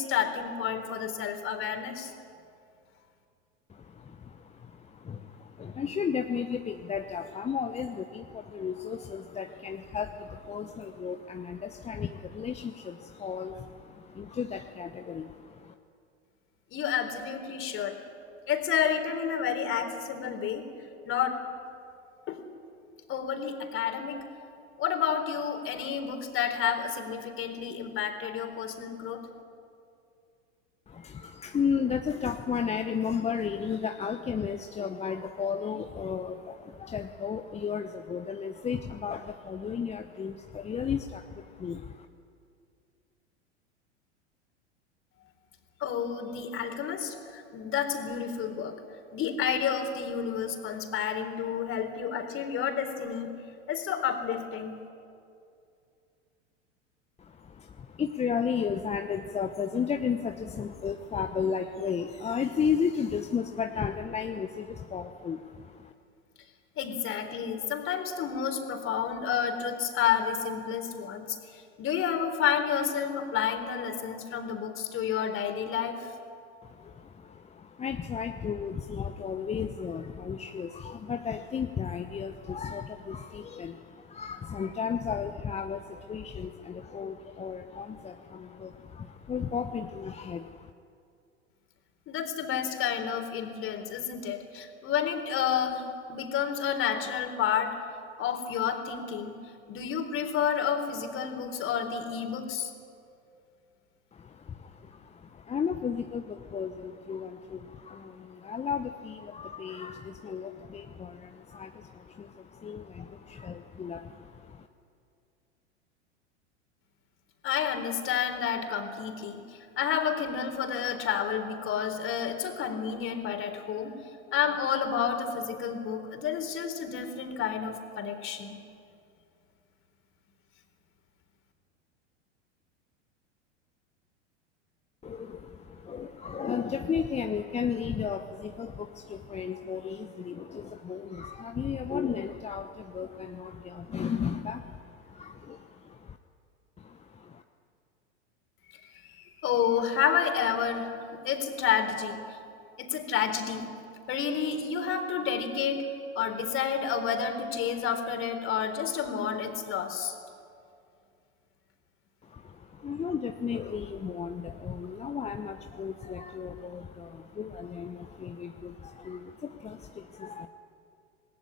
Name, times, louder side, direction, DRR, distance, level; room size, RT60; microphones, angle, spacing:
voice 1, 0.0-2.1 16.7-18.0 18.5-20.6 21.0-21.4 22.3-22.4 23.1-24.2 24.8-29.2 45.8-48.8 49.1-53.3 53.7-54.8 66.8-76.1 92.1-95.8 96.1-97.8 98.2-99.4 99.7-102.7 117.4-123.9 124.3-128.6 148.8-150.9 151.2-152.4 152.8-153.7 154.1-160.1, left 8 dB, 35° left, 6 dB, 3.9 m, -30 dB
voice 2, 3.7-15.7 30.9-42.1 57.2-65.9 76.6-90.7 104.1-114.7 135.0-146.2 146.8-147.4 162.2-170.5, left 7 dB, 20° left, 6 dB, 1.0 m, -34 dB
27.5 x 19.5 x 9.8 m, 2.4 s
figure-of-eight pair, 90°, 36 cm